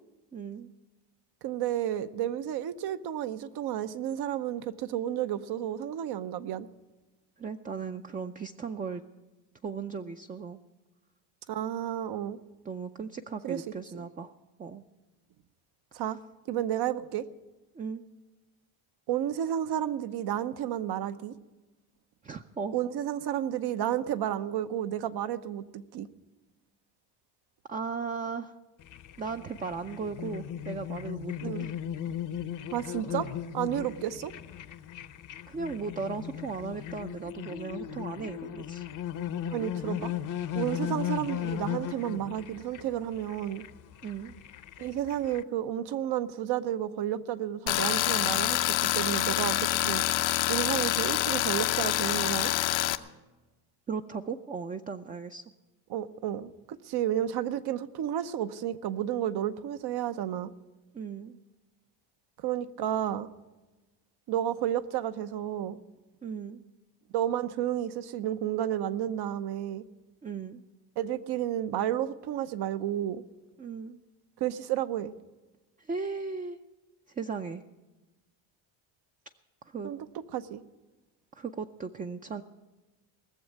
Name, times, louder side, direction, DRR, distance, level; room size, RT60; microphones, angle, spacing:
voice 1, 0.3-0.7 7.4-9.0 9.6-10.6 12.6-14.8 17.7-18.0 22.2-22.7 27.7-28.5 29.2-31.7 33.8-34.0 35.5-38.8 40.8-41.0 44.0-44.3 53.9-55.4 60.9-61.4 66.2-66.6 70.2-70.6 73.6-74.0 75.8-76.6 77.1-77.6 79.6-79.9 81.3-82.4, right 5 dB, 20° right, 6 dB, 0.5 m, -37 dB
voice 2, 1.4-6.7 11.5-12.4 13.4-13.6 13.9-14.0 15.9-16.2 16.5-17.3 19.1-21.4 22.7-26.1 31.4-31.7 32.7-33.3 33.5-34.3 39.5-40.1 40.5-43.6 44.8-50.0 50.5-52.5 55.9-60.5 62.4-63.3 64.3-65.8 67.1-69.8 71.0-73.2 74.4-75.1 79.8-80.1 80.3-80.6, right 11 dB, 60° right, 13 dB, 0.9 m, -31 dB
sound 1, 28.8-45.4, left 10 dB, 45° left, 0.7 m, -37 dB
Tools, 47.7-53.0, left 15 dB, 85° left, 0.8 m, -27 dB
19.0 x 7.2 x 8.8 m, 1.1 s
cardioid pair, 105°, 44 cm